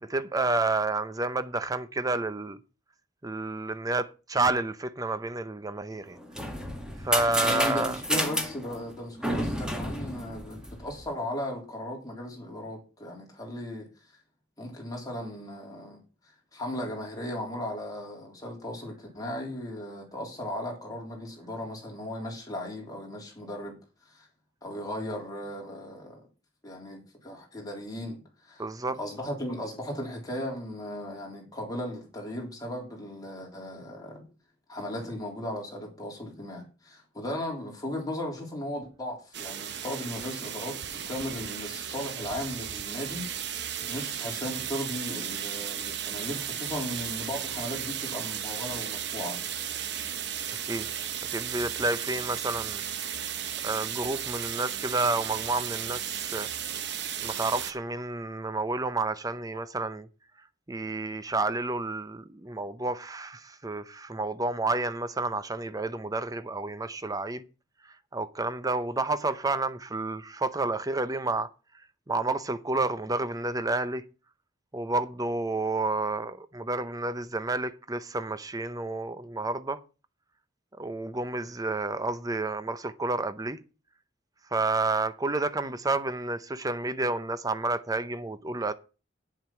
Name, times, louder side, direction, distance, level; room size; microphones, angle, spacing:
voice 1, 0.0-2.6 3.2-6.2 7.0-8.0 28.6-29.0 50.6-50.9 51.3-52.8 53.6-56.5 57.2-60.1 60.7-67.4 68.1-71.5 72.1-74.0 74.7-79.8 80.8-83.6 84.5-88.7, right 2 dB, 20° right, 0.7 m, -30 dB
sound 1, 6.0-11.1, equal, 5° right, 2.0 m, -31 dB
voice 2, 7.4-13.9 14.6-16.0 16.5-23.8 24.0-24.3 24.6-26.2 26.6-28.6 28.9-34.2 34.7-43.3 43.5-49.4, left 1 dB, 20° left, 3.5 m, -36 dB
sound 2, 39.3-57.7, right 9 dB, 65° right, 1.0 m, -35 dB
8.9 x 7.7 x 5.9 m
head